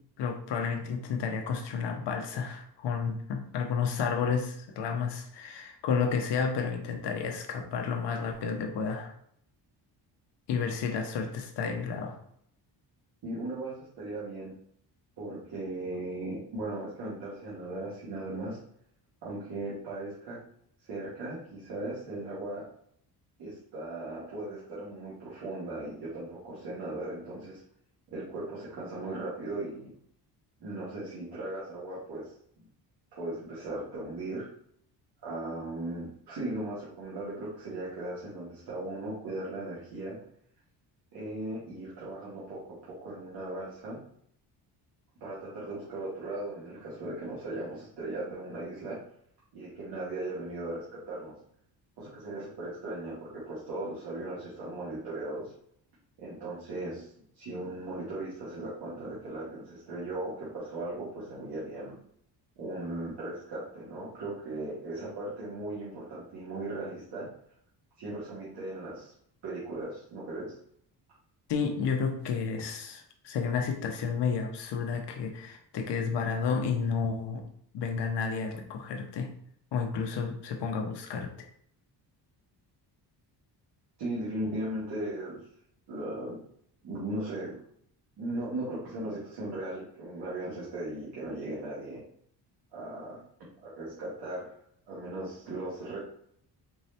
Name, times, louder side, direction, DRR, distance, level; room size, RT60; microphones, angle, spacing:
voice 1, 0.2-9.1 10.5-12.2 71.5-77.4 77.7-79.3 79.7-81.3, left 5 dB, 75° left, 4 dB, 0.9 m, -31 dB
voice 2, 13.2-14.5 15.2-18.6 19.2-20.4 20.8-22.6 23.4-27.6 28.1-29.9 30.6-32.3 33.1-34.5 35.2-40.2 41.1-44.0 45.2-49.0 49.5-51.3 52.0-55.5 56.2-57.1 57.4-61.9 62.6-67.3 68.0-69.1 69.4-70.5 84.0-85.4 85.9-86.4 86.8-87.5 88.2-92.0 92.7-93.2 93.8-94.5 94.9-96.0, right 2 dB, 70° right, -9 dB, 1.8 m, -37 dB
4.6 x 3.2 x 2.8 m, 0.67 s
cardioid pair, 145°, 42 cm